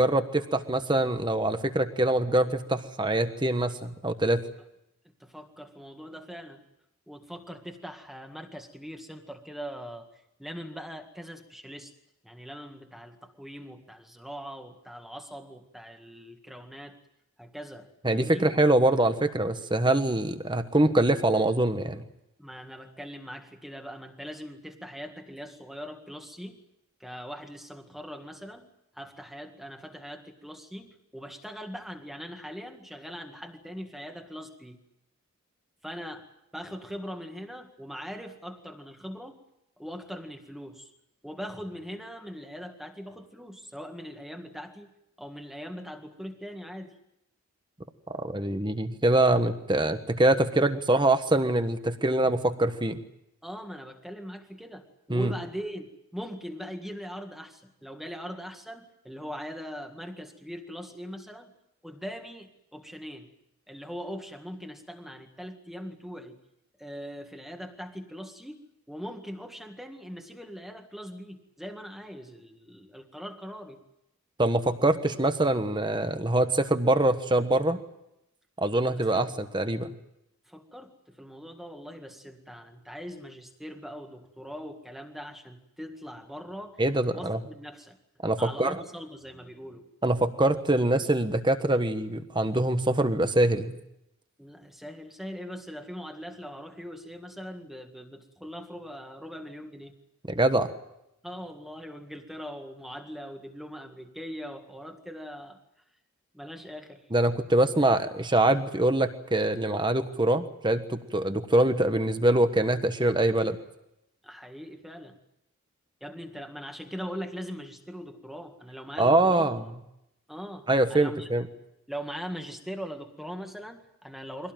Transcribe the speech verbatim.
جرب تفتح مثلا، لو على فكرك كده ما تجرب تفتح عيادتين مثلا او ثلاثة. تفكر في الموضوع ده فعلا، وتفكر تفتح مركز كبير، سنتر كده، لمن بقى كذا سبيشاليست، يعني لمن بتاع التقويم وبتاع الزراعة وبتاع العصب وبتاع الكراونات، هكذا هي دي فكرة حلوة برضه على فكرة، بس هل هتكون مكلفة على ما اظن يعني؟ ما انا بتكلم معاك في كده بقى، ما انت لازم تفتح عيادتك اللي هي الصغيره الكلاس سي، كواحد لسه متخرج مثلا. هفتح عيادة، انا فاتح عيادتي كلاس سي، وبشتغل بقى عند، يعني انا حاليا شغال عند حد تاني في عياده كلاس بي، فانا باخد خبره من هنا ومعارف اكتر من الخبره واكتر من الفلوس، وباخد من هنا من العياده بتاعتي باخد فلوس، سواء من الايام بتاعتي او من الايام بتاع الدكتور التاني عادي. آه، دي دي كده مت- انت كده تفكيرك بصراحة احسن من التفكير اللي انا بفكر فيه. اه، ما انا بتكلم معاك في كده. امم. وبعدين ممكن بقى يجي لي عرض احسن، لو جالي عرض احسن اللي هو عياده مركز كبير كلاس ايه مثلا، قدامي اوبشنين. اللي هو اوبشن ممكن استغنى عن الثلاث ايام بتوعي آه، في العياده بتاعتي كلاس سي، وممكن اوبشن تاني ان اسيب العياده كلاس بي زي ما انا عايز، ال- القرار قراري. طب ما فكرتش مثلا آه، اللي هو تسافر بره تشتغل بره؟ اظن هتبقى احسن تقريبا. فكرت في الموضوع ده والله، بس انت انت عايز ماجستير بقى ودكتوراه والكلام ده عشان تطلع بره، ايه ده, ده واثق انا من نفسك انا على ارض فكرت صلبه زي ما بيقولوا. انا فكرت الناس الدكاترة بي- بيبقى عندهم سفر بيبقى سهل. لا، سهل سهل ايه؟ بس ده في معادلات، لو هروح يو اس اي مثلا ب- ب- بتدخل لها في ربع ربع مليون جنيه. يا جدع. اه والله، وانجلترا ومعادله ودبلومه امريكيه وحوارات كده ملهاش اخر. ده انا كنت بسمع اشاعات بتقول لك آه، اللي معاه دكتوراه شهاده دكتور- دكتوراه بتبقى بالنسبه له وكانها تاشيره لاي بلد. حقيقي فعلا. يا ابني انت، ما انا عشان كده بقول لك لازم ماجستير ودكتوراه. انا لو معايا دكتوراه، اه. اه، ايوه، انا لو فهمت فهمت. لو معاه ماجستير ولا دكتوراه مثلا، انا لو رحت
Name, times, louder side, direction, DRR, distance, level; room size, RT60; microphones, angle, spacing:
voice 1, 0.0-4.4 18.0-22.0 48.1-53.0 55.1-55.3 74.4-77.8 78.6-79.9 86.8-87.4 88.2-88.8 90.0-93.8 100.3-100.7 107.1-113.6 119.0-119.6 120.7-121.5, right 1 dB, 20° right, 9 dB, 1.3 m, -24 dB
voice 2, 5.2-6.6 7.1-11.9 12.2-17.0 17.4-18.5 22.4-26.6 27.0-34.8 35.8-39.4 39.8-40.9 41.2-44.9 45.2-47.0 53.4-61.5 61.8-63.3 63.7-66.4 66.8-73.8 79.0-79.2 80.5-86.8 87.1-88.0 88.4-89.9 94.4-99.9 101.2-105.6 106.3-107.1 114.2-115.2 116.0-119.5 120.3-121.3 121.9-124.5, equal, ahead, 4 dB, 1.9 m, -41 dB
24.0 x 17.5 x 9.1 m, 0.85 s
head